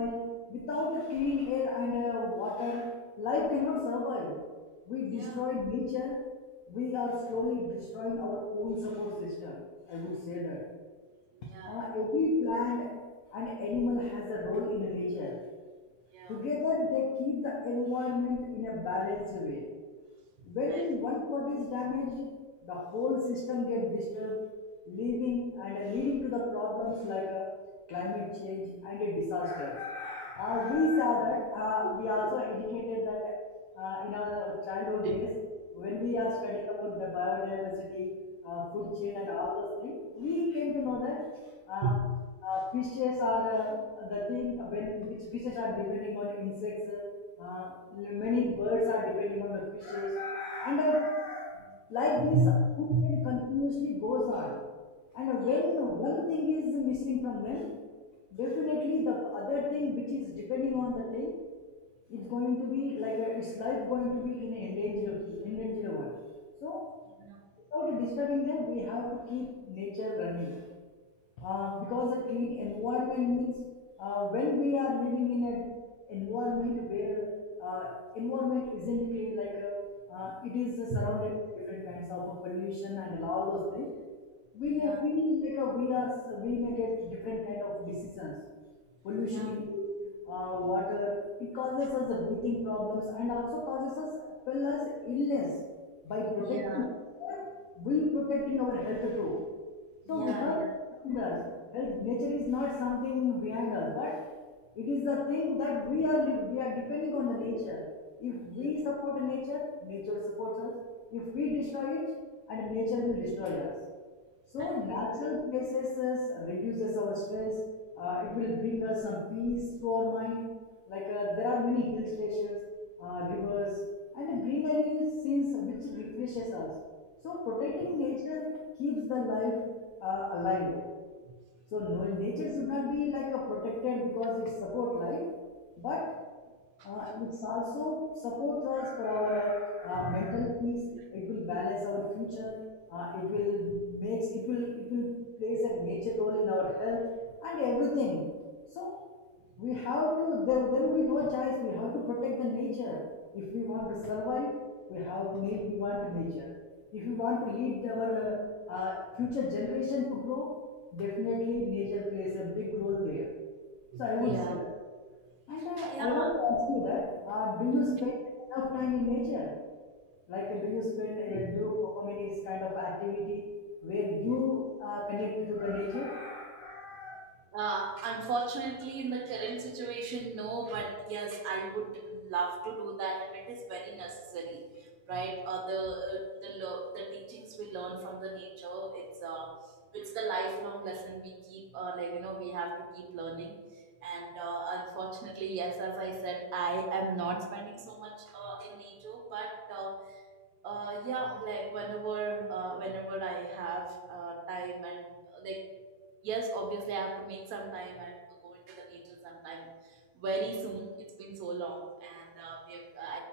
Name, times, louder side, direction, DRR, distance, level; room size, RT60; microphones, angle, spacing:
voice 1, 0.0-4.4 4.9-6.3 6.7-10.7 11.6-13.0 13.3-15.4 16.3-19.7 20.4-22.4 22.6-24.4 24.9-27.5 27.9-33.4 33.8-35.3 35.7-38.1 38.4-41.3 41.7-42.0 42.4-47.0 47.4-52.6 53.0-54.7 55.1-57.8 58.3-61.4 62.1-66.2 66.6-66.9 67.7-70.7 71.4-73.7 74.0-75.8 76.1-83.9 84.5-88.4 89.0-89.9 90.3-95.7 96.0-96.8 97.2-99.5 100.1-100.6 101.0-104.2 104.8-107.9 108.2-110.8 111.1-112.1 112.5-113.8 114.5-117.7 118.0-120.6 120.9-122.6 123.0-126.8 127.2-130.9 131.7-135.3 135.8-136.2 136.8-142.6 142.9-148.4 148.7-149.0 149.6-154.6 154.9-156.5 156.9-160.6 160.9-163.3 164.0-164.6 165.5-168.1 168.5-169.6 170.3-173.5 173.8-177.3, left 3 dB, 65° left, -3 dB, 0.9 m, -32 dB
voice 2, 11.3-11.9 16.1-16.4 20.7-20.9 30.5-30.8 31.8-32.3 35.0-35.3 36.1-36.3 38.8-39.1 41.8-42.3 48.1-48.2 51.5-51.8 52.2-52.6 52.9-53.2 55.4-55.6 67.2-67.4 80.9-81.0 84.7-85.0 89.2-89.5 96.4-96.9 100.0-100.7 108.4-108.7 114.6-115.1 127.8-127.9 136.8-136.9 139.9-140.3 163.9-164.6 165.5-166.3 167.7-168.1 171.3-171.5 174.2-174.4 177.5-200.2 200.6-205.7 206.2-213.2, right 3 dB, 70° right, 3 dB, 1.0 m, -36 dB
3.5 x 2.7 x 4.1 m, 1.5 s
omnidirectional pair, 1.7 m